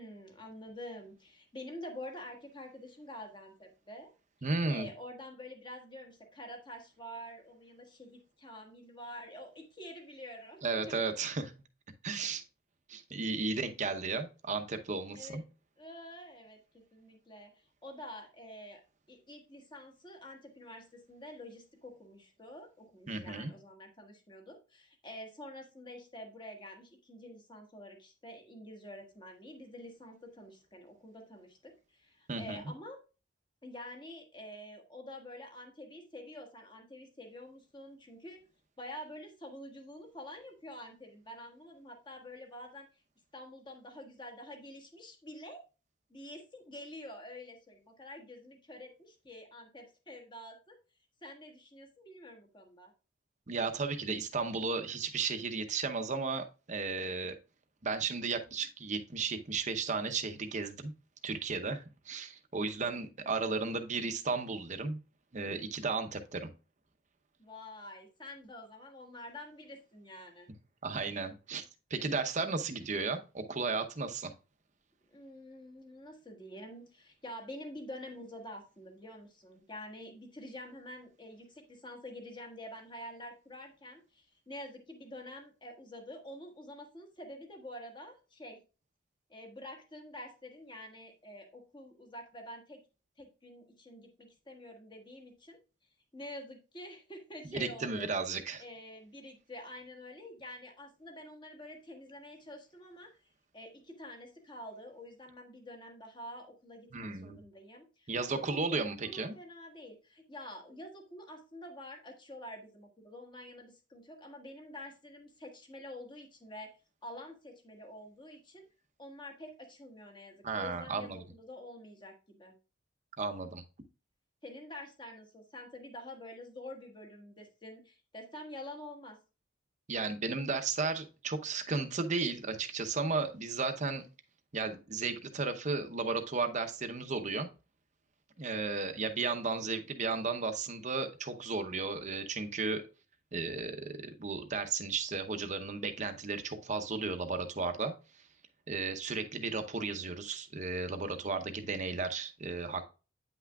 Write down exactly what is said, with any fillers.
Hımm, anladım. Benim de bu arada erkek arkadaşım Gaziantep'te. Eee, Hımm. oradan böyle biraz biliyorum, işte, Karataş var, onun yanında Şehit Kamil var. O iki yeri biliyorum. Evet, evet. İyi iyi denk geldi ya, Antepli olması. Evet. Iıı, evet, kesinlikle. O da, eee, i ilk lisansı Antep Üniversitesi'nde lojistik okumuştu. Hı Okumuş hı. yani, o zamanlar tanışmıyorduk. Eee, sonrasında, işte, buraya gelmiş, ikinci lisans olarak, işte, İngilizce öğretmenliği. Biz de lisansta tanıştık, hani, okulda tanıştık. Hı Eee, hı. ama yani, eee, o da böyle Antep'i seviyor. Sen Antep'i seviyor musun? Çünkü bayağı böyle savunuculuğunu falan yapıyor Antep'in. Ben anlamadım. Hatta böyle bazen İstanbul'dan daha güzel, daha gelişmiş bile diyesi geliyor, öyle söyleyeyim. O kadar gözünü kör etmiş ki Antep sevdası. Sen ne düşünüyorsun bilmiyorum bu konuda. Ya tabii ki de İstanbul'u hiçbir şehir yetişemez ama e, ben şimdi yaklaşık yetmiş yetmiş beş tane şehri gezdim Türkiye'de. O yüzden aralarında bir İstanbul derim, e, iki de Antep derim. Vay, sen de o zaman onlardan birisin yani. Aynen. Peki dersler nasıl gidiyor ya? Okul hayatı nasıl? Imm, nasıl diyeyim? Ya, benim bir dönem uzadı aslında, biliyor musun? Yani bitireceğim, hemen, eee, yüksek lisansa gireceğim diye ben hayaller kurarken ne yazık ki bir dönem, eee, uzadı. Onun uzamasının sebebi de bu arada şey, eee, bıraktığım derslerin yani, eee, okul uzak ve ben tek tek gün için gitmek istemiyorum dediğim için ne yazık ki şey Birikti mi oldu, birazcık? eee, birikti. Aynen öyle. Yani aslında ben onları böyle temizlemeye çalıştım ama, eee, iki tanesi kaldı. O yüzden ben bir dönem daha okula gitmek Hmm. zorundayım. Yaz Ama okulu oluyor mu peki? ortalama fena değil. Ya, yaz okulu aslında var, açıyorlar bizim okulda da. Ondan yana bir sıkıntı yok ama benim derslerim seçmeli olduğu için ve alan seçmeli olduğu için onlar pek açılmıyor ne yazık ki. O Ha, yüzden yaz anladım. okulu da olmayacak gibi. Anladım. Senin dersler nasıl? Sen tabii daha böyle zor bir bölümdesin desem yalan olmaz. Yani benim dersler çok sıkıntı değil açıkçası ama biz zaten yani zevkli tarafı laboratuvar derslerimiz oluyor. Ee, ya bir yandan zevkli bir yandan da aslında çok zorluyor. Ee, çünkü e, bu dersin işte hocalarının beklentileri çok fazla oluyor laboratuvarda. Ee, sürekli bir rapor yazıyoruz. Ee, laboratuvardaki deneyler e, hakkında.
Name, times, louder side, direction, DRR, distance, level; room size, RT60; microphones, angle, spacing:
voice 1, 0.0-4.1 4.4-11.1 15.1-15.4 15.8-17.5 17.8-18.8 19.1-33.0 33.6-38.4 38.8-42.9 43.3-45.6 46.1-50.8 51.2-52.9 67.4-70.5 75.1-88.6 89.3-92.8 93.2-95.6 96.1-98.1 98.6-103.1 103.5-116.7 117.0-118.6 119.0-122.5 124.4-129.2, left 1 dB, 25° left, 2 dB, 1.4 m, -48 dB
voice 2, 4.4-4.9 10.6-11.5 12.0-12.4 12.9-15.4 23.1-23.5 32.3-32.6 53.5-57.3 57.8-60.9 61.2-65.0 65.3-66.5 70.8-71.6 71.9-74.3 97.4-98.6 106.9-107.4 108.1-109.4 120.4-121.2 123.2-123.6 129.9-134.0 134.5-137.5 138.4-142.8 143.3-147.9 148.7-152.9, right 4 dB, 40° right, 7 dB, 0.7 m, -34 dB
9.1 x 5.8 x 2.3 m, 0.32 s
head